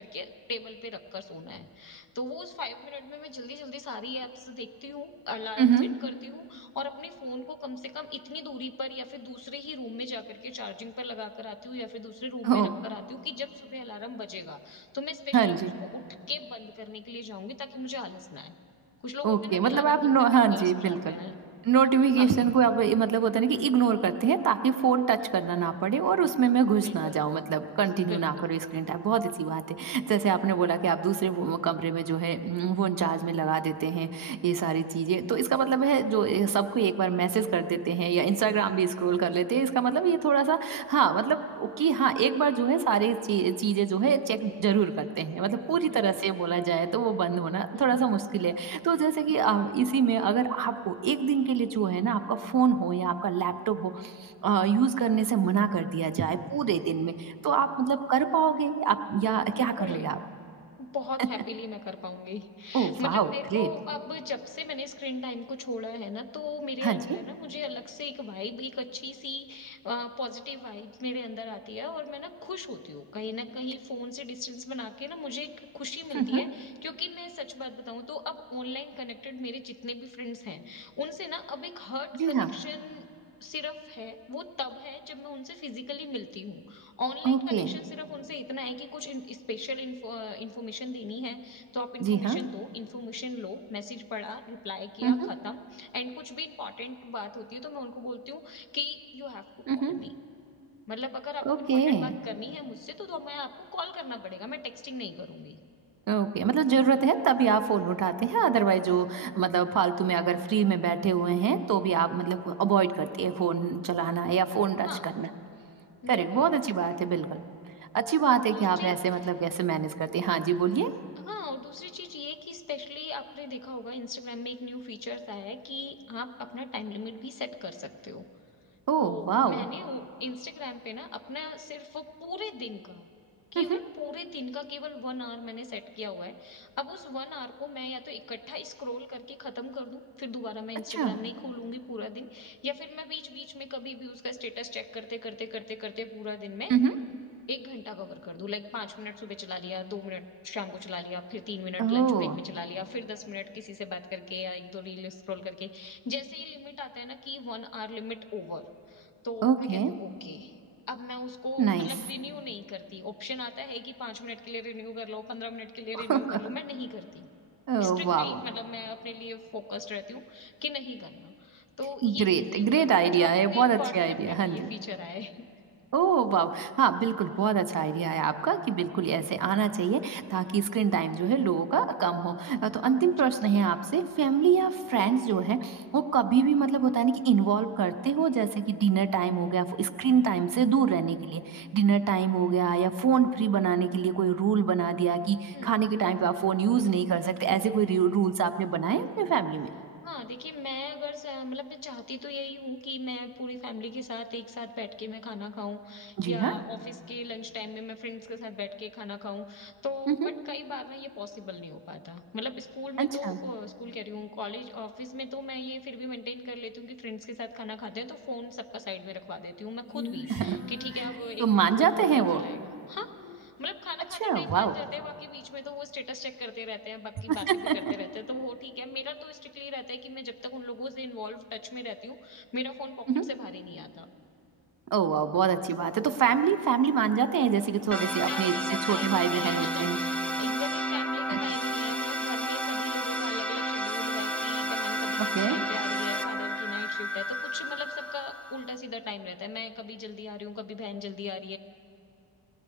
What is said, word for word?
के टेबल पे रखकर सोना है। तो वो उस फ़ाइव मिनट में मैं जल्दी-जल्दी सारी ऐप्स देखती हूँ, हुँ, अलार्म सेट हुँ। करती हूँ और अपने फ़ोन को कम से कम इतनी दूरी पर या फिर दूसरे ही रूम में जाकर के चार्जिंग पर लगा कर आती हूँ या फिर दूसरे रूम में ओह! रख कर आती हूँ कि जब सुबह अलार्म बजेगा, तो मैं हाँ स्पेशली जी। उसको उठ के बंद करने के लिए जाऊँगी ताकि मुझे आलस ना आए। कुछ लोग होते हैं ना ओके, कि मतलब आप अलार्म नो लगने पे हाँ जी, आलस आ बिल्कुल। जाता है। हाँ, नोटिफ़िकेशन को आप ये मतलब होता है ना कि इग्नोर करते हैं ताकि फ़ोन टच करना ना पड़े और उसमें मैं घुस ना बिल्कुल, जाऊँ, मतलब कंटिन्यू ना बिल्कुल। करूँ स्क्रीन टाइम, बहुत अच्छी बात है। जैसे आपने बोला कि आप दूसरे वो कमरे में जो है उम, फ़ोन चार्ज में लगा देते हैं, ये सारी चीज़ें। तो इसका मतलब है जो ए, सबको एक बार मैसेज कर देते हैं या इंस्टाग्राम भी स्क्रॉल कर लेते हैं, इसका मतलब ये थोड़ा-सा हाँ, मतलब कि हाँ, एक बार जो है सारी ची चीज़ें जो है चेक ज़रूर करते हैं। मतलब पूरी तरह से बोला जाए तो वो बंद होना थोड़ा-सा मुश्किल है। तो जैसे कि अ, इसी में अगर आपको एक दिन के लिए जो है ना आपका फ़ोन हो या आपका लैपटॉप हो अ, यूज़ करने से मना कर दिया जाए पूरे दिन में, तो आप मतलब कर पाओगे आप या क्या करोगे आप? बहुत हैपीली मैं कर पाऊँगी। ओह मतलब वाओ! देखो, ग्रेट। अब जब से मैंने स्क्रीन टाइम को छोड़ा है ना, तो मेरे हाँ जी। अंदर ना मुझे अलग से एक वाइब, एक अच्छी-सी अ, पॉज़िटिव वाइब मेरे अंदर आती है और मैं ना खुश होती हूँ। कहीं न कहीं फ़ोन से डिस्टेंस बना के ना मुझे एक खुशी हुँ, मिलती हुँ। है, क्योंकि मैं सच बात बताऊँ तो अब ऑनलाइन कनेक्टेड मेरे जितने भी फ्रेंड्स हैं, उनसे ना अब एक हर्ट जी हाँ। कनेक्शन सिर्फ़ है, वो तब है जब मैं उनसे फ़िज़िकली मिलती हूँ। Online okay. कनेक्शन सिर्फ उनसे इतना है कि कुछ इन स्पेशल इन्फो इन्फॉर्मेशन देनी है, तो आप जी हाँ। इन्फॉर्मेशन दो, इन्फॉर्मेशन लो, मैसेज पढ़ा, रिप्लाई हुँ, किया, हुँ। खत्म। एंड कुछ भी इम्पोर्टेंट बात होती है तो मैं उनको बोलती हूँ कि you have to hmm, call हुँ। मी। मतलब अगर आपको ओके। इम्पोर्टेंट बात करनी है मुझसे तो, तो मैं आपको कॉल करना पड़ेगा, मैं टेक्स्टिंग नहीं करूंगी। ओके, मतलब ज़रूरत है तभी आप फ़ोन उठाते हैं, अदरवाइज़ जो मतलब फालतू में अगर फ्री में बैठे हुए हैं, तो भी आप मतलब अवॉइड करती हैं फ़ोन चलाना या फ़ोन टच हाँ, करना। करेक्ट, बिल्कुल। बहुत अच्छी बात है, बिल्कुल। अच्छी और बात है कि आप दूसरी, ऐसे मतलब कैसे मैनेज करते हैं। हाँ जी, बोलिए? हाँ, और दूसरी चीज़ ये कि स्पेशली आपने देखा होगा इंस्टाग्राम में एक न्यू फीचर्स आया है कि आप अपना टाइम लिमिट भी सेट कर सकते हो। ओह तो वाओ! मैंने वो इंस्टाग्राम पे ना अपना सिर्फ पूरे दिन का, हुँ, हुँ। केवल पूरे दिन का केवल वन आवर मैंने सेट किया हुआ है। अब उस वन आवर को मैं या तो इकट्ठा स्क्रॉल करके खत्म कर दूँ, फिर दोबारा मैं अच्छा। इंस्टाग्राम नहीं खोलूँगी पूरा दिन, या फिर मैं बीच-बीच में कभी भी उसका स्टेटस चेक करते, करते, करते, करते पूरा दिन में हुँ, हुँ। एक घंटा कवर कर दूँ। लाइक पाँच मिनट सुबह चला लिया, दो मिनट शाम को चला लिया, फिर तीन मिनट लंच ओह! ब्रेक में चला लिया, फिर दस मिनट किसी से बात करके या एक दो रील स्क्रॉल करके। जैसे ही लिमिट आता है ना कि वन आवर लिमिट ओवर, तो मैं ओके, कहती हूँ ओके। अब मैं उसको नाइस। मतलब रिन्यू नहीं करती। ऑप्शन आता है कि पाँच मिनट के लिए रिन्यू कर लो, पंद्रह मिनट के लिए रिन्यू कर लो, मैं नहीं करती। ओह स्ट्रिक्टली वाओ! मतलब मैं अपने लिए फोकस्ड रहती हूँ कि नहीं करना। तो ये ग्रेट, इसी ग्रेट मतलब आइडिया है, काफ़ी बहुत अच्छी आइडिया। हाँ इम्पोर्टेंट ये जी। फीचर आया है। Oh wow! हाँ, बिल्कुल, बहुत अच्छा आइडिया है आपका कि बिल्कुल ऐसे आना चाहिए ताकि स्क्रीन टाइम जो है लोगों का कम हो। अ, तो अंतिम जी। प्रश्न है आपसे, फैमिली या फ्रेंड्स जो है वो कभी भी मतलब होता है ना कि इन्वॉल्व करते हो, जैसे कि डिनर टाइम हो गया, स्क्रीन टाइम से दूर रहने के लिए, डिनर टाइम हो गया या फ़ोन फ्री बनाने के लिए कोई रूल बना दिया कि हुँ। खाने के टाइम पे आप फ़ोन यूज़ नहीं कर सकते, ऐसे कोई रू रूल्स आपने बनाए अपने फैमिली में? हाँ, देखिए मैं अगर स मतलब मैं चाहती तो यही हूँ कि मैं पूरी फैमिली के साथ एक साथ बैठ के मैं खाना खाऊँ, जी या हाँ। ऑफ़िस के लंच टाइम में मैं फ्रेंड्स के साथ बैठ के खाना खाऊँ। तो हुँ, हुँ। बट कई बार ना ये पॉसिबल नहीं हो पाता। मतलब स्कूल में तो अच्छा। अ, स्कूल कह रही हूँ, कॉलेज ऑफ़िस में तो मैं ये फिर भी मेंटेन कर लेती हूँ कि फ्रेंड्स के साथ खाना खाते हैं तो फ़ोन सबका साइड में रखवा देती हूँ मैं खुद भी, कि ठीक है अब तो एक मान मिनट जाते हैं फ़ोन वो? चलाएगा। हाँ, मतलब खाना खाते अच्छा, टाइम मान वाओ! जाते हैं, बाकी बीच में तो वो स्टेटस चेक करते रहते हैं, बाकी बातें भी करते रहते हैं, तो वो ठीक है। मेरा तो स्ट्रिक्टली रहता है कि मैं जब तक उन लोगों से इन्वॉल्व टच में रहती हूँ, मेरा फ़ोन हुँ, पॉकेट हुँ। से बाहर ही नहीं आता। Oh wow! बहुत अच्छी बात है। तो फैमिली फैमिली मान जाते हैं जैसे कि थोड़े-से अपने जैसे फैमिली छोटे फैमिली भाई-बहन हाँ, होते हैं? मतलब एग्ज़ैक्टली फैमिली का टाइम नहीं है, मतलब घर में सभी लोगों का अलग-अलग शेड्यूल है कि बहन कभी किस ओके। टाइम पे आ रही है, फादर की नाइट शिफ्ट है, तो कुछ मतलब सबका उल्टा-सीधा टाइम रहता है। मैं कभी जल्दी आ रही हूँ, कभी बहन जल्दी आ रही है।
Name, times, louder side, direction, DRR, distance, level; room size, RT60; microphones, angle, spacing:
voice 1, 0.0-18.5 19.0-21.4 22.2-22.3 26.8-27.2 27.9-28.5 30.5-30.6 45.8-46.0 47.7-47.9 49.3-49.5 59.5-60.1 60.8-83.0 83.4-99.4 99.8-100.1 100.9-105.6 114.8-115.0 116.0-116.4 118.3-118.9 121.2-128.2 129.0-133.1 133.5-146.7 147.5-160.6 160.9-167.3 167.8-175.5 182.8-183.5 195.5-195.8 200.0-234.1 238.3-251.6, left 3 dB, 45° left, 9 dB, 0.7 m, -38 dB
voice 2, 5.6-5.9 12.4-12.7 15.3-15.7 19.2-21.2 21.6-60.2 62.7-63.7 66.8-67.2 76.1-76.4 82.2-82.5 87.2-87.8 92.0-92.4 95.0-95.3 99.7-99.9 101.5-102.1 106.1-115.3 116.1-117.4 117.9-120.9 128.9-129.7 133.6-133.8 141.0-141.2 146.7-146.9 151.8-152.4 159.4-159.9 161.6-161.9 165.9-166.4 167.7-168.4 172.0-174.7 175.9-199.7 206.2-206.5 210.1-210.3 213.0-213.4 220.3-220.6 221.4-222.4 224.2-224.7 227.5-227.7 233.1-233.2 234.9-238.5 238.8-240.0 241.3-241.4 245.3-245.6, right 8 dB, 45° right, 9 dB, 0.5 m, -25 dB
Female singing, 219.9-223.4, left 3 dB, 65° left, 1.2 m, -42 dB
sound 1, 237.9-248.8, right 1 dB, 5° left, 0.3 m, -31 dB
19.5 x 17.5 x 3.5 m, 2.8 s
cardioid pair, 120°, 46 cm